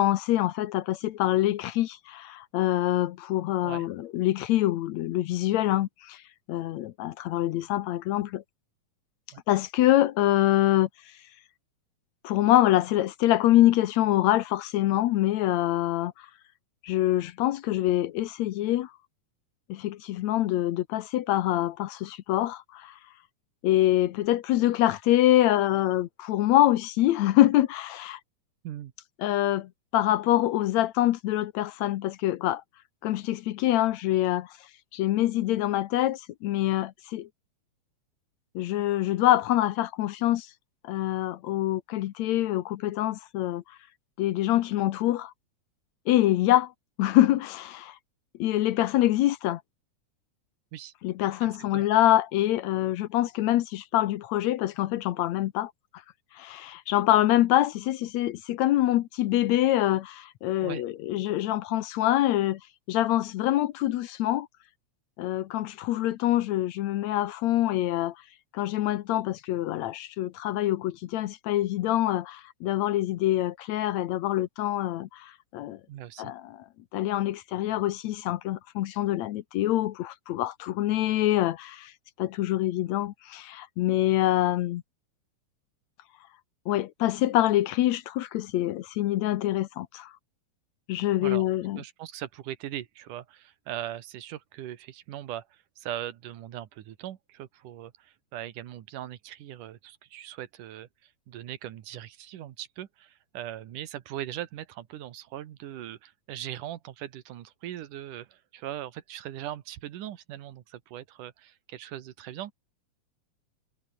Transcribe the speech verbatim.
commencé en fait à passer par l'écrit, heu, pour, heu, Ouais. l'écrit ou le le visuel, hein, heu, bah, à travers le dessin par exemple. Parce que, heu pour moi, voilà, c'est la c'était la communication orale forcément, mais heu, je je pense que je vais essayer effectivement de de passer par, heu, par ce support et peut-être plus de clarté, heu, pour moi aussi. Mmh. Heu, par rapport aux attentes de l'autre personne parce que, quoi, comme je t'expliquais, hein, j'ai, heu, j'ai mes idées dans ma tête, mais heu, c'est je je dois apprendre à faire confiance, heu, aux qualités, aux compétences, heu, des des gens qui m'entourent et il y a et les personnes existent. Oui, Les personnes sont exactement. là et heu, je pense que même si je parle du projet parce qu'en fait, j'en parle même pas. J'en parle même pas, si c'est si c'est c'est comme mon petit bébé, heu heu, Ouais. je j'en prends soin, heu, j'avance vraiment tout doucement. Heu, quand je trouve le temps, je je me mets à fond et heu, quand j'ai moins de temps parce que voilà, je travaille au quotidien et c'est pas évident, heu, d'avoir les idées, heu, claires et d'avoir le temps, heu heu, Là bah, aussi. d'aller en extérieur aussi. C'est en q en fonction de la météo pour pouvoir tourner, heu, c'est pas toujours évident. Mais hem ouais, passer par l'écrit, je trouve que c'est c'est une idée intéressante. Je vais, Voilà, heu je pense que ça pourrait t'aider, tu vois? Heu, c'est sûr qu'effectivement, bah, ça va demander un peu de temps, tu vois? Pour, heu, bah, également bien écrire, heu, tout ce que tu souhaites, heu, donner comme directive un petit peu. Heu, mais ça pourrait déjà te mettre un peu dans ce rôle de gérante en fait de ton entreprise, de, heu, tu vois? En fait, tu serais déjà un petit peu dedans finalement, donc ça pourrait être, heu, quelque chose de très bien.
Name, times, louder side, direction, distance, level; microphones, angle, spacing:
voice 1, 0.0-6.2 6.5-8.4 9.5-10.9 12.2-16.3 16.8-18.9 19.7-23.0 23.6-28.2 29.2-32.6 33.0-34.5 34.9-37.3 38.6-40.5 40.8-43.6 44.2-45.3 46.1-46.7 47.0-48.0 48.4-49.6 51.0-55.7 56.3-62.6 62.9-64.5 65.2-68.2 68.5-75.8 76.2-76.7 76.9-81.9 82.2-84.8 86.7-90.1 90.9-91.8, left 14 dB, 70° left, 1.9 m, -25 dB
voice 2, 51.4-51.9 60.6-60.8 75.9-76.3 91.2-91.5 91.8-112.5, right 12 dB, 85° right, 2.9 m, -40 dB
omnidirectional pair, 3.6 m